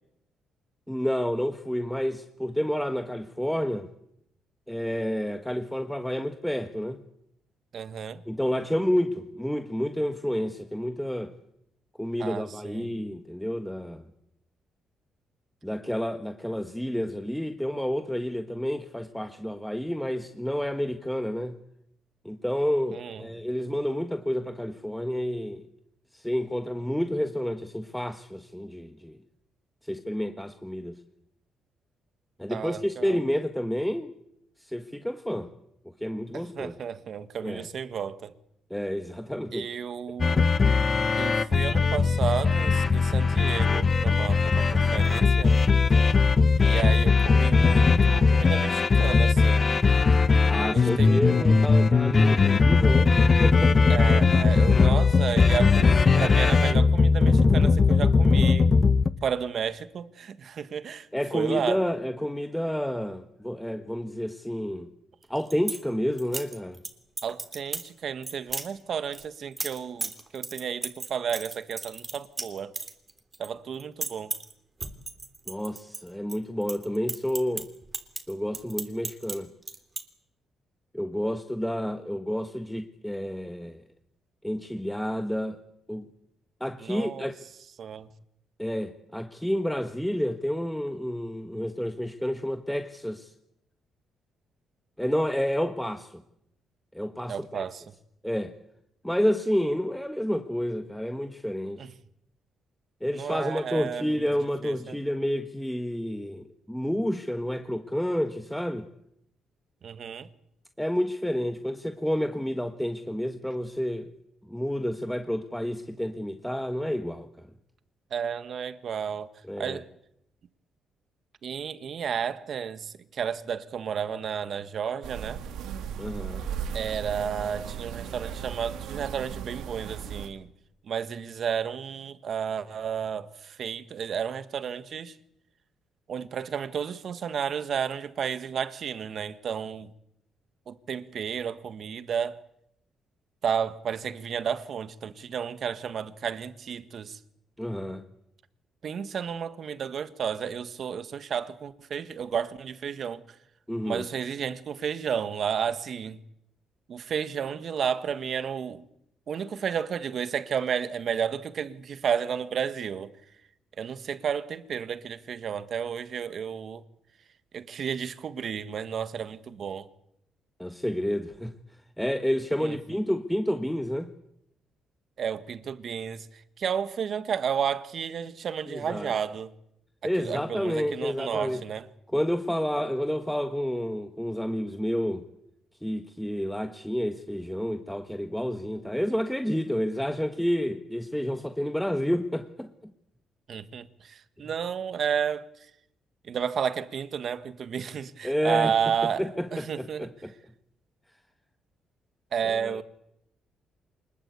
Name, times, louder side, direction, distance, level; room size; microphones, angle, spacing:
voice 1, 0.9-3.9 4.7-7.0 8.3-11.3 12.0-14.0 15.6-21.6 22.2-25.6 26.1-29.2 29.8-31.0 32.4-34.1 34.6-35.5 36.0-36.7 37.4-37.7 38.7-39.7 50.4-53.9 61.1-64.9 65.3-66.8 75.5-77.7 78.3-79.5 80.9-83.8 84.4-85.6 85.9-86.0 86.6-87.3 88.6-93.3 95.0-96.2 96.9-97.6 98.2-98.5 99.0-101.8 103.0-108.9 110.8-114.1 114.5-117.5 119.5-119.8 126.0-126.4 147.6-148.0 153.7-154.0 170.6-171.5 172.0-174.1 178.7-179.1 180.0-181.6 182.1-185.3 185.8-192.7 198.2-198.7 199.2-200.3 202.4-202.7, equal, 5° left, 1.5 m, -30 dB
voice 2, 7.7-8.2 12.2-12.9 22.9-23.3 32.5-33.2 36.3-38.4 39.5-40.4 41.2-45.6 46.6-49.6 50.6-51.6 53.9-58.7 59.2-61.1 61.3-61.8 67.2-72.7 73.4-74.3 86.8-87.3 87.8-88.1 97.3-97.8 101.8-101.9 103.1-104.3 104.6-105.0 109.8-110.3 118.1-119.3 119.6-119.9 121.4-125.4 126.7-130.5 130.8-135.2 136.1-139.9 140.7-142.4 143.4-147.2 148.8-153.4 153.8-156.2 156.9-158.8 159.3-163.1 163.8-166.8 167.5-169.9 172.6-172.8 175.2-179.5 180.0-181.9 193.5-195.7 196.2-200.1 202.3-202.8, right 7 dB, 55° right, 1.6 m, -32 dB
sound 1, 40.2-59.1, left 4 dB, 35° left, 1.1 m, -20 dB
sound 2, 65.2-65.8 66.2-66.9 67.2-67.9 68.2-68.7 69.1-73.5 73.7-74.5 74.8-76.4 76.6-79.4 79.6-80.0, right 3 dB, 30° right, 3.4 m, -34 dB
sound 3, 125.0-130.3, right 8 dB, 85° right, 2.1 m, -36 dB
24.5 x 21.0 x 8.4 m
cardioid pair, 90°, 0 cm